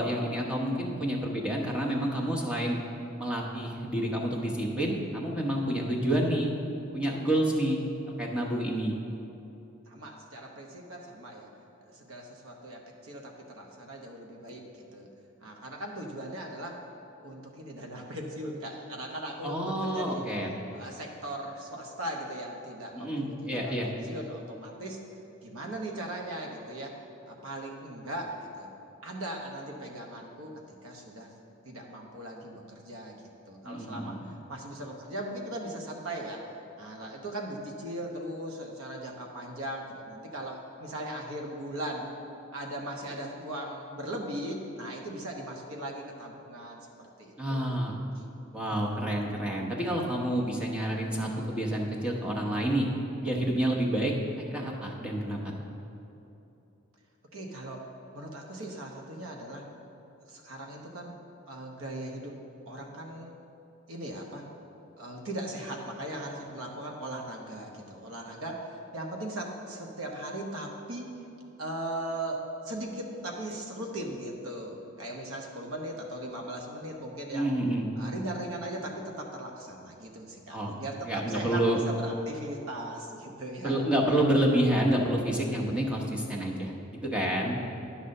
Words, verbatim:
yang ini atau mungkin punya perbedaan karena memang kamu selain melatih diri kamu untuk disiplin, kamu memang punya tujuan nih, punya goals nih terkait nabung ini. Sama, secara prinsip kan sama ya. Segala sesuatu yang kecil tapi terlaksana jauh lebih baik gitu. Nah, karena kan tujuannya adalah untuk ini dana pensiun Kak. Karena kan aku bekerja di Oh, oke. eh, sektor swasta gitu yang tidak Mhm, memiliki iya dana iya. pensiun, otomatis gimana nih caranya gitu ya. Eh, Paling enggak gitu. Ada nanti peganganku ketika sudah tidak mampu lagi bekerja gitu. Kalau selama Mhm. masih bisa bekerja mungkin kita bisa santai ya. Nah, nah, itu kan dicicil terus secara jangka panjang gitu. Nanti kalau misalnya akhir bulan ada masih ada uang berlebih, nah itu bisa dimasukin lagi ke tabungan seperti itu. Ah, wow, keren keren. Tapi kalau kamu bisa nyaranin satu kebiasaan kecil ke orang lain nih, biar hidupnya lebih baik, kira-kira apa dan kenapa tuh? Oke, kalau menurut aku sih salah satunya adalah sekarang itu kan, eee, gaya hidup orang kan ini ya, apa, eee, tidak sehat, makanya harus melakukan olahraga gitu. Olahraga yang penting sat setiap hari tapi, eee, sedikit tapi s rutin gitu. Kayak misalnya sepuluh menit atau lima belas menit mungkin yang, Mhm mhm. eee, ringan-ringan aja tapi tetap terlaksana gitu sih, Kak. Oh, Biar nggak tetap nggak sehat perlu bisa beraktivitas gitu ya. perlu nggak perlu berlebihan, nggak perlu fisik, yang penting konsisten aja, gitu kan?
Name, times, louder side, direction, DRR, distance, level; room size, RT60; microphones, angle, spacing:
voice 1, 0.0-2.8 3.2-6.5 6.9-7.8 8.2-9.0 19.4-20.5 22.9-23.9 33.6-34.3 47.4-48.0 48.5-52.9 53.2-55.7 77.3-77.9 80.5-80.7 81.0-81.8 83.6-86.7 87.0-87.6, right 1 dB, 5° right, -2 dB, 1.0 m, -28 dB
voice 2, 9.9-11.5 11.9-14.6 14.9-15.1 15.4-16.8 17.2-20.2 20.7-25.0 25.4-27.0 27.3-28.7 29.0-31.3 31.6-33.2 33.5-34.2 34.5-36.4 36.8-42.0 42.5-48.2 48.5-48.9 57.3-57.8 58.1-59.6 60.3-61.2 61.5-62.3 62.7-63.3 63.9-64.5 65.0-71.1 71.6-77.5 78.0-83.7, right 1 dB, 75° right, 1 dB, 1.1 m, -39 dB
10.0 x 4.1 x 6.5 m, 2.9 s
head